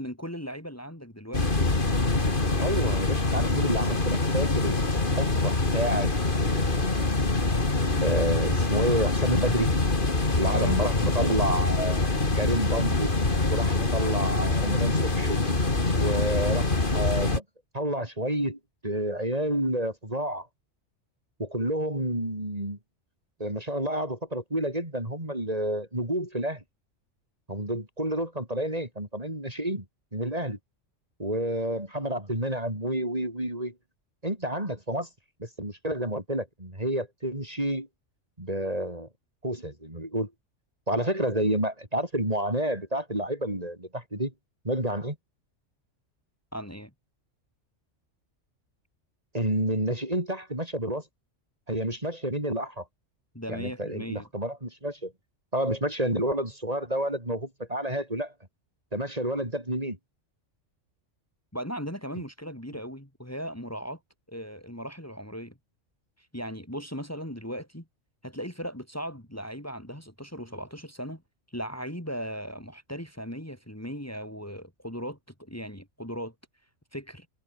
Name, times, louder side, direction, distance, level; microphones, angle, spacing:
voice 1, 0.0-1.5 10.5-11.0 46.5-46.9 53.3-54.3 61.5-64.0 64.3-65.5 66.3-67.8 68.2-71.2 71.5-76.3 76.9-77.3, equal, 10° left, 4.3 m, -37 dB
sound 1, 1.3-17.4, left 3 dB, 45° left, 2.9 m, -25 dB
voice 2, 2.6-6.1 6.4-7.1 8.0-9.7 10.4-13.1 13.5-15.4 16.0-17.4 17.7-20.5 21.4-22.8 23.4-26.6 27.5-29.9 30.1-30.6 31.2-33.8 34.2-35.1 35.4-37.9 38.4-39.1 39.4-40.3 40.9-44.3 44.6-45.2 49.3-51.0 51.7-52.9 53.5-55.1 55.5-58.3 58.9-60.0, right 1 dB, 30° right, 5.5 m, -29 dB
omnidirectional pair, 1.3 m